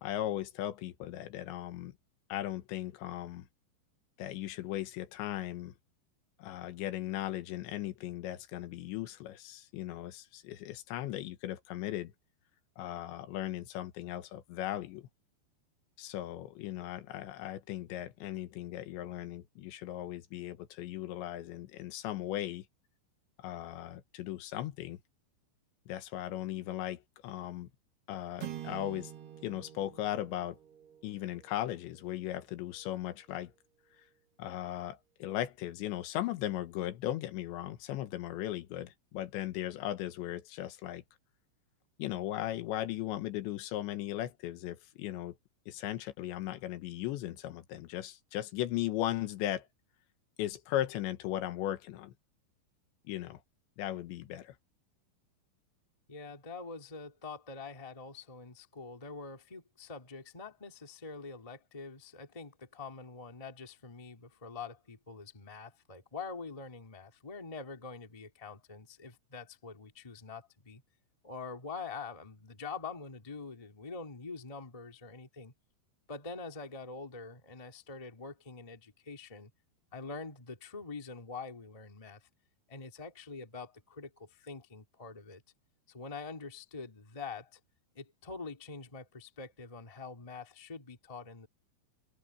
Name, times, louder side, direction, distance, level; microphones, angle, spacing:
voice 1, 0.0-2.0 2.3-3.5 4.2-5.7 6.4-12.1 12.8-15.1 16.0-22.7 23.4-25.0 25.9-27.7 28.1-29.1 29.4-30.6 31.0-33.5 34.4-41.0 42.0-45.4 45.7-49.7 50.4-52.1 53.1-53.4 53.8-54.6, left 13 dB, 80° left, 3.4 m, -37 dB
sound 1, 28.4-32.9, right 11 dB, 65° right, 4.1 m, -47 dB
voice 2, 56.1-70.8 71.2-75.5 76.1-79.5 79.9-82.3 82.7-85.4 85.9-87.6 87.9-91.5, left 4 dB, 20° left, 0.9 m, -45 dB
omnidirectional pair, 5.2 m